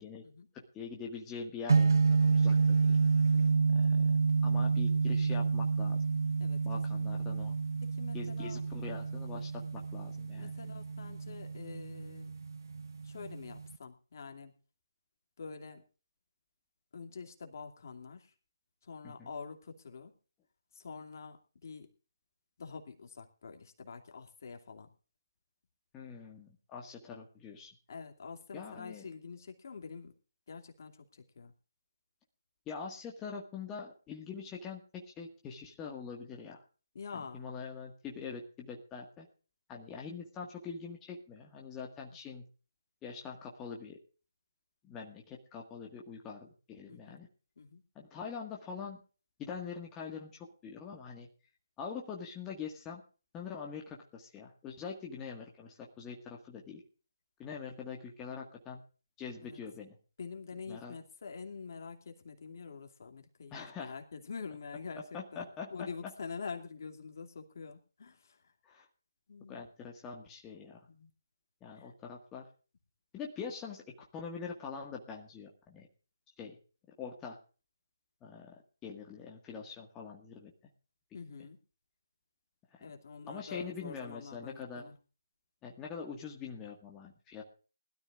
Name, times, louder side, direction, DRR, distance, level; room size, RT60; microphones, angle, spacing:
voice 1, 0.5-3.0 3.7-4.2 4.4-6.0 6.6-7.6 8.1-10.5 19.0-19.3 25.9-27.7 28.5-29.1 32.7-36.6 37.1-39.3 39.7-42.5 43.0-44.0 44.8-47.3 48.0-49.0 49.4-51.3 51.8-53.0 53.3-56.8 57.4-58.8 59.2-60.0 60.7-61.0 63.5-63.9 65.1-65.9 68.6-68.9 69.5-70.9 71.6-72.5 73.1-75.9 76.4-76.6 77.0-77.4 78.2-80.5 82.7-82.8 83.3-84.8 85.6-87.4, left 5 dB, 15° left, -1 dB, 1.7 m, -44 dB
sound 1, 1.7-13.8, right 4 dB, 65° right, 0.5 m, -29 dB
voice 2, 3.3-3.6 6.4-6.6 6.9-7.2 8.0-8.6 10.3-12.3 13.0-14.5 15.4-15.8 16.9-18.3 18.8-20.1 20.7-21.9 22.6-24.9 27.9-30.1 30.5-31.5 36.9-37.4 46.9-47.2 47.6-47.8 59.4-59.6 60.2-68.5 69.3-69.6 70.9-71.1 71.7-71.9 81.1-81.6 82.8-84.9, left 5 dB, 55° left, 4 dB, 2.6 m, -46 dB
21.0 x 13.0 x 2.5 m, 0.36 s
figure-of-eight pair, 150°, 2 cm